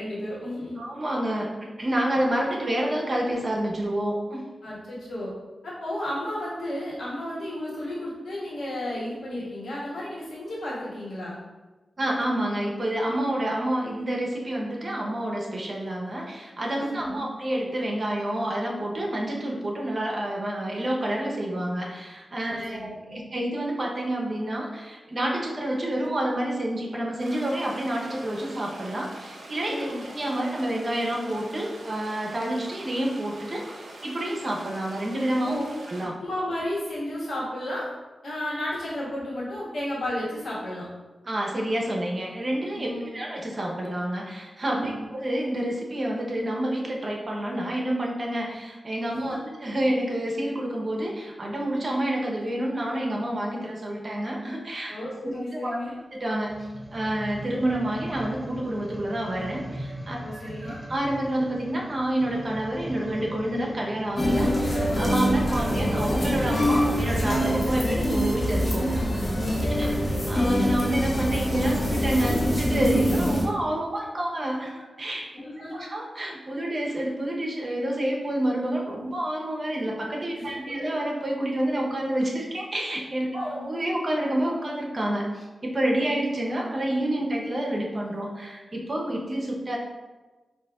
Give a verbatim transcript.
ரெண்டு பேரும். ஆமாங்க. நாங்க அத மறந்துட்டு வேற ஏதாவது கதை பேச ஆரம்பிச்சுருவோம். அச்சச்சோ! அப்போ அம்மா வந்து அம்மா வந்து இவ்ளோ சொல்லிக் குடுத்து நீங்க இது பண்ணியிருக்கீங்க. அந்த மாரி நீங்க செஞ்சு பார்த்துருக்கீங்களா? ஆ ஆமாங்க. இப்ப இது அம்மாவோட அம்மா இந்த ரெசிபி வந்துட்டு அம்மாவோட ஸ்பெஷல் தாங்க. அத ஓ! வந்து அம்மா சரிங்க. அப்படியே எடுத்து வெங்காயம் அதெல்லாம் போட்டு மஞ்சத்தூள் போட்டு நல்லா அ வ எல்லோ கலர்ல செய்வாங்க. அ ஓ! சரிங்க. இது வந்து பார்த்தீங்க அப்படின்னா, நாட்டு சக்கர வச்சு வெறும் அது மாரி செஞ்சு இப்ப நம்ம செஞ்சதோடயே அப்படியே நாட்டு சக்கர வச்சு சாப்பிடலாம். இல்லன்னா இந்த ம். சேமியா மாரி நம்ம வெங்காயம்லாம் போட்டு அ தாளிச்சுட்டு இதையும் போட்டுட்டு இப்படியும் சாப்பிடலாங்க. ரெண்டு ஓ! விதமாவும் சாப்பிடலாம். உப்புமா மாரி செஞ்சும் சாப்பிடலாம். ஆ நாட்டு சர்க்கரை போட்டு மட்டும் தேங்காய் பால் வச்சு சாப்பிடலாம். ஆ சரியா சொன்னீங்க. ரெண்டுல எப்படி ம். வேணாலும் வச்சு சாப்பிடலாங்க. அப்படிங்கும்போது இந்த ரெசிபிய வந்துட்டு நம்ம வீட்ல ட்ரை பண்ணலான்னு நான் என்ன பண்ணிட்டேங்க, எங்க அம்மா வந்துட்டு எனக்கு சீர் குடுக்கும்போது, அடம் புடிச்சு அம்மா எனக்கு அது வேணும்னு நானும் எங்க அம்மா வாங்கி தர சொல்ட்டேங்க. ஓ! அவங்க சரிங்க, வந்து சரிங்க. வாங்கி குடுத்துட்டாங்க. அ திருமணமாகி நான் வந்து கூட்டு குடும்பத்துக்குள்ள தான் வரேன். அ ஓ! சரிங்க. ஆரம்பத்துல வந்து பார்த்தீங்கன்னா, நான் என்னோட கணவர், என்னோட ரெண்டு கொழுந்தனார் கல்யாணம் ஆகல. அ மாமனார், மாமியார், அவங்களோட அம்மா, என்னோட நாத்தனார் மூணு பேரும் ஒரு வீட்ல இருக்கோம். அ நான் வந்து என்ன பண்ணேன், இதெல்லாம் செஞ்சுட்டேங்க. செஞ்சுட்டு எல்லாரும் ரொம்ப ஆர்வமா இருக்காங்க. என்னடா புது டிஷ் புது டிஷ் ஏதோ செய்ய போகுது மருமகன் ரொம்ப ஆர்வம் வேற. இதுல பக்கத்து வீட்டு ஆன்டியலாம் வேற போய் கூட்டிட்டு வந்து நான் உட்காந்து வச்சிருக்கேன். எல்லாம் ஊரே உட்காந்துருக்க மாரி உட்காந்துருக்காங்க. இப்ப ரெடி ஆயிடுச்சுங்க. ஆனா ஈவினிங் டயத்துல ரெடி பண்றோம். இப்போ இட்லி சுட்ட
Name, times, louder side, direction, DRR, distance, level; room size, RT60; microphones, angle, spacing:
voice 1, 0.0-0.8 2.1-2.2 4.6-5.3 5.6-11.4 16.7-17.3 22.5-23.3 29.7-30.0 35.4-35.7 36.0-37.8 38.2-40.9 42.7-43.2 44.8-45.1 49.1-49.5 54.9-55.9 60.2-60.7 69.4-70.0 75.3-75.8 80.3-80.9 83.3-83.6, left 1 dB, 70° left, -7 dB, 1.5 m, -33 dB
voice 2, 0.8-1.5 1.8-4.5 12.0-35.6 35.9-36.1 41.2-55.0 55.2-55.8 56.1-60.2 60.6-69.1 69.8-70.0 70.3-89.8, right 1 dB, 50° right, -1 dB, 0.8 m, -28 dB
sound 1, 27.2-36.1, right 1 dB, 85° right, 0.6 m, -44 dB
sound 2, 56.4-67.7 68.3-68.4, right 1 dB, 20° right, 0.6 m, -40 dB
sound 3, 64.1-73.4, equal, 40° left, 1.1 m, -24 dB
4.9 x 2.7 x 2.3 m, 1.2 s
cardioid pair, 45°, 0 cm